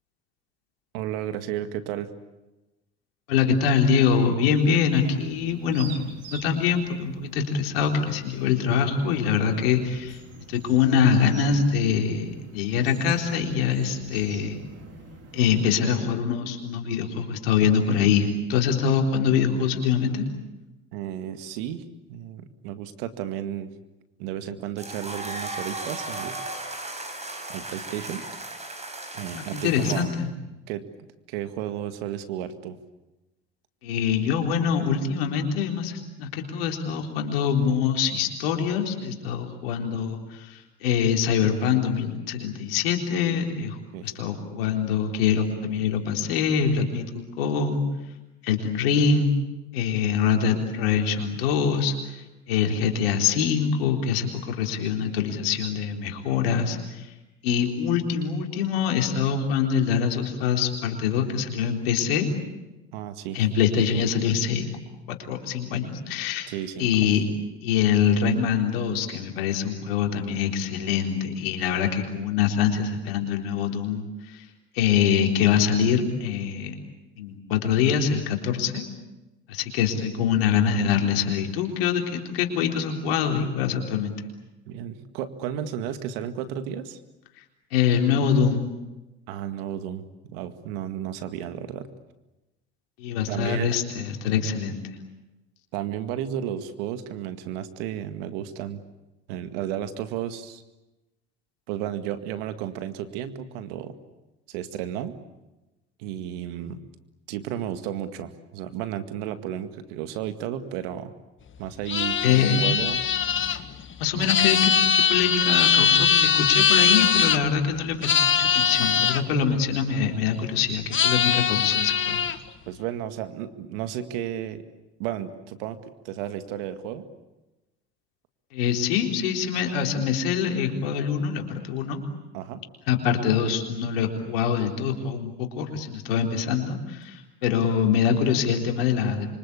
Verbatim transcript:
Hola, Graciela, ¿qué tal? Hola, ¿qué tal, Diego? Bien, bien, aquí, bueno, no tan bien porque un poquito estresado que recién llegó el trabajo y la verdad que estoy con unas ganas de, de llegar a casa y ya este, eh, empezar a jugar unos, unos videojuegos que he estado viendo por ahí. ¿Tú has estado jugando videojuegos últimamente? Eh, sí, eh, me gusta también de vez en cuando echarle algunas horitas al, al PlayStation. Eh, Ah, qué ¿a ti interesante. cómo, qué, qué juego sueles jugar tú? Eh, yo, bueno, últimamente, más, más que todo, he estado jugando modos historias, he estado jugando eh, Cyberpunk dos mil setenta y siete, he, ju- he Sí. estado jugando, que lo- también lo pasé, Black Myth Wukong, Elden Ring, eh, Red Dead Redemption dos, el G T A cinco, que hace poco recibió una actualización de mejoras, y último, último, he estado jugando el The Last of Us Parte dos que salió en P C. Ah, sí, En PlayStation ya salió hace cuatro o cinco años. sí, cinco. Y, y el Rayman dos, que me parece un juego también excelente. Y la verdad que con unas ansias esperando el nuevo Doom eh, que va a salir eh, en cuatro días, el catorce. Así que estoy con una ganas de darle eso. ¿Y tú qué, otro- qué, tú qué jueguitos has jugado y juegas actualmente? Bien. ¿Cu- ¿Cuál mencionabas que salen cuatro días? El nuevo Doom. Ah, no, Doom. Wow, no, no sabía, la verdad. Y va a estar, También, este, va a estar excelente. también varios de los juegos que mencionaste me gustan. Eh, las de Last of Us. Pues bueno, yo, yo me lo compré en su tiempo cuando se estrenó y mm, siempre me gustó mucho. O sea, bueno, entiendo la polémica que causó y todo, pero más ahí como Eh, juego, Más o menos qué, qué, qué polémica causó, porque escuché por ahí, pero la verdad que no le presté mucha atención. Pero ahora que lo mencionas me, me da curiosidad. ¿Qué polémica causó ese juego? pues bueno, o sea, n- no sé qué, bueno, supongo que te sabes la historia del juego. Eh, sí, sí, sí, me, o sea, me sé, el- he jugado el uno, la parte uno. Ajá. La parte dos no lo he jugado del todo, he jugado un poco, recién estaba empezando, pero me da curiosidad el tema de la,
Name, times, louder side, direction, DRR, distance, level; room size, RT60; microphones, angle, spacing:
voice 1, 0.9-2.1 20.9-23.7 24.2-26.4 27.5-28.4 29.1-30.1 30.7-30.9 31.3-32.8 43.9-44.1 62.9-63.4 66.5-66.9 84.7-87.0 89.3-91.9 93.3-93.8 95.7-98.8 99.3-100.6 101.7-103.9 104.5-105.1 106.0-106.8 107.3-111.1 111.6-113.0 114.2-114.3 122.7-124.6 125.0-127.0 132.3-132.6, right 10 dB, 85° right, 9 dB, 2.1 m, -33 dB
voice 2, 3.3-6.0 6.3-10.2 10.5-14.6 15.3-20.3 29.3-30.3 33.8-47.8 48.4-49.4 49.7-51.9 52.5-57.1 57.4-62.3 63.3-64.7 65.1-66.5 66.8-67.3 67.6-74.1 74.7-76.7 77.2-78.8 79.5-84.2 87.7-88.6 93.0-94.8 112.2-112.6 114.0-122.2 128.5-132.0 132.9-139.3, left 7 dB, 90° left, 3 dB, 3.9 m, -24 dB
sound 1, 4.8-15.6, right 3 dB, 55° right, 5.2 m, -45 dB
sound 2, 24.8-30.0, right 2 dB, 25° right, 6.9 m, -36 dB
sound 3, 111.9-117.4 118.0-119.2 120.9-122.4, left 7 dB, 45° left, 1.9 m, -21 dB
27.0 x 24.5 x 8.4 m, 1.0 s
supercardioid pair, 70°, 29 cm